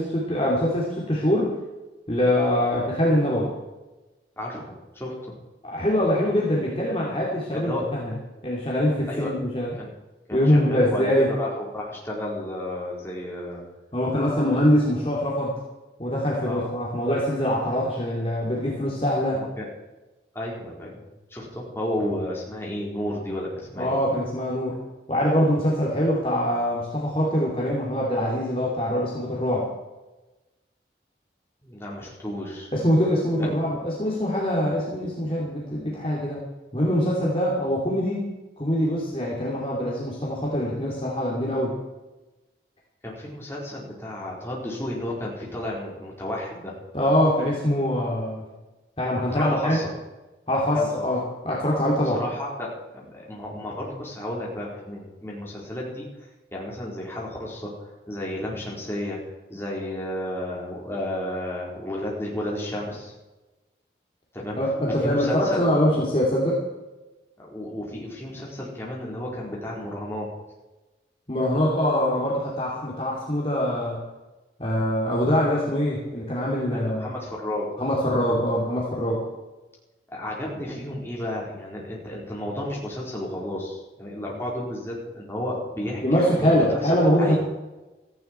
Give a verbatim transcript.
ست آه، مسلسل اسمه ست شهور لخالد النبوي. عارفه شفته. حلو ده، حلو جدا، بيتكلم عن حياه الشباب اللي اه شبهنا، يعني شغالين في ايوه السجن وشغال كان كان ويومهم بيبقى شغال وبعد كده ازاي. راح راح اشتغل آه، زي آه، هو كان اصلا مهندس مشروع اترفض، ودخل في اه في موضوع سيلز العقارات عشان ال- بتجيب فلوس سهله. كان ايوه ايوه شفته هو واسمها ايه نور دي ولا كان اسمها ايه؟ اه كان اسمها نور. وعارف برضه مسلسل حلو بتاع مصطفى خاطر وكريم محمود عبد العزيز اللي هو بتاع الرعب، اسمه بيت الرعب. لا ما شفتوش. اسمه اسمه بيت الرعب، اسمه اسمه حاجه، اسمه اسمه مش عارف، بيت, بيت حاجه كده. المهم المسلسل ده هو كوميدي كوميدي، بص يعني كريم محمود عبد العزيز ومصطفى خاطر الاثنين الصراحه جامدين قوي. كان في المسلسل بتاع طه الدسوقي اللي هو كان فيه طالع متوحد ده. اه كان اسمه آه، يعني لما كان طالع حالة خاصة. محامي. على خاص، اه اه اتفرجت عليه طبعا. بصراحة كان ما ما برضه بص هقول لك بقى من من المسلسلات دي. يعني مثلا زي حالة خاصة، زي لام شمسية، زي آه، آه، ولاد ولاد الشمس. تمام. آه، انت وفي فاهم، ما اتفرجتش مسلسل، انا على لام شمسية تصدق. و- وفي في مسلسل كمان اللي هو كان بتاع المراهنات. مراهنات، اه انا برضه حتى عارف بتاع اسمه ده، آه ابو داعي ده اسمه ايه اللي كان عامل ايوه آه، محمد فراج. محمد فراج، اه محمد فراج. عجبني فيهم ايه بقى؟ يعني انت انت الموضوع مش مسلسل وخلاص، يعني الاربعه دول بالذات ان هو بيحكي يمشي حاجات حاله حاله بتحصل موجوده في حقيقي.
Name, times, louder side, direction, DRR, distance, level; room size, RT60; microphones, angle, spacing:
voice 1, 0.0-1.5 2.1-3.5 5.6-8.1 8.4-9.7 10.3-11.3 13.9-15.5 16.0-19.4 23.8-24.8 25.1-29.7 32.7-36.4 36.7-38.3 38.6-41.8 46.9-48.4 49.0-49.8 50.5-52.2 64.6-66.6 71.3-74.0 74.6-77.1 77.8-79.2 86.0-87.4, equal, 30° left, -4 dB, 2.9 m, -23 dB
voice 2, 4.9-5.3 7.5-7.9 9.1-9.3 9.8-9.9 10.3-13.6 16.4-16.7 19.3-19.7 20.3-24.0 31.6-32.7 33.4-33.5 43.0-46.8 49.3-49.9 50.7-50.9 51.9-56.1 56.5-57.7 58.1-59.2 59.5-63.1 64.3-64.6 64.9-65.7 67.4-70.3 76.7-77.7 80.1-87.4, left 1 dB, 15° left, -4 dB, 4.2 m, -32 dB
17.0 x 14.5 x 4.5 m, 1.1 s
head